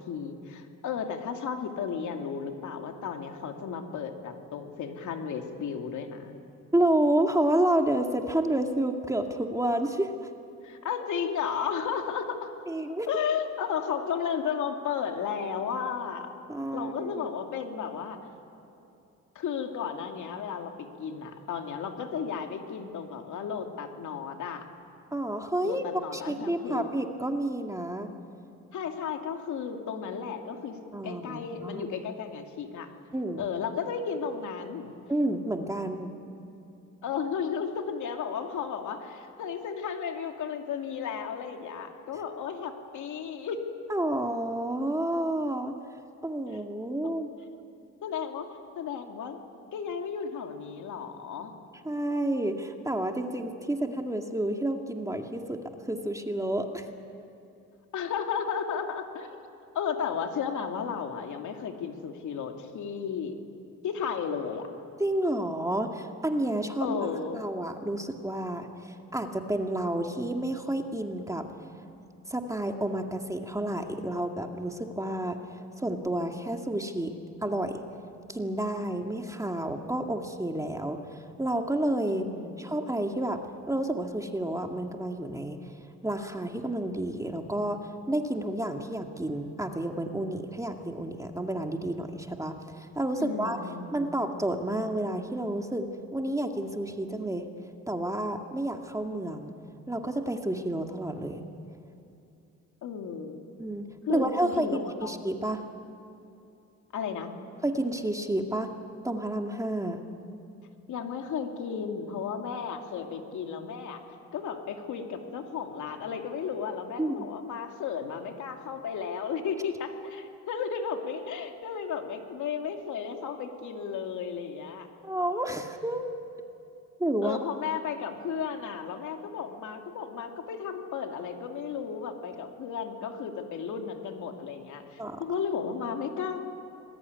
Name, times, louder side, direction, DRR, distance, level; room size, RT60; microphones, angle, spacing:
voice 1, 0.1-6.4 10.6-12.5 13.1-16.3 16.7-18.2 19.3-24.7 25.6-26.9 28.7-30.8 31.0-32.9 33.4-34.9 37.0-43.6 48.0-48.5 48.8-49.4 49.7-51.5 57.9-59.4 59.7-63.3 63.8-64.7 66.8-67.4 82.1-82.7 93.2-94.1 102.8-103.4 104.1-105.2 106.9-107.3 110.9-124.9 127.2-136.4, left 7 dB, 75° left, 4 dB, 2.7 m, -34 dB
voice 2, 6.7-10.3 12.7-13.2 16.5-17.3 25.1-28.1 30.9-31.8 33.1-33.4 35.1-36.1 43.9-45.7 46.2-47.3 51.8-55.6 55.9-56.9 65.0-67.0 67.3-71.4 72.3-77.1 77.4-77.8 78.3-82.3 82.6-83.4 83.7-85.6 86.0-95.9 96.1-97.5 97.9-99.5 99.9-101.4 103.6-105.6 107.6-108.7 109.0-110.0 117.0-117.3 125.0-126.1 127.0-127.4 135.0-135.2, right 1 dB, 10° right, 3 dB, 2.1 m, -30 dB
26.0 x 21.0 x 9.6 m, 2.8 s
cardioid pair, 90°, 30 cm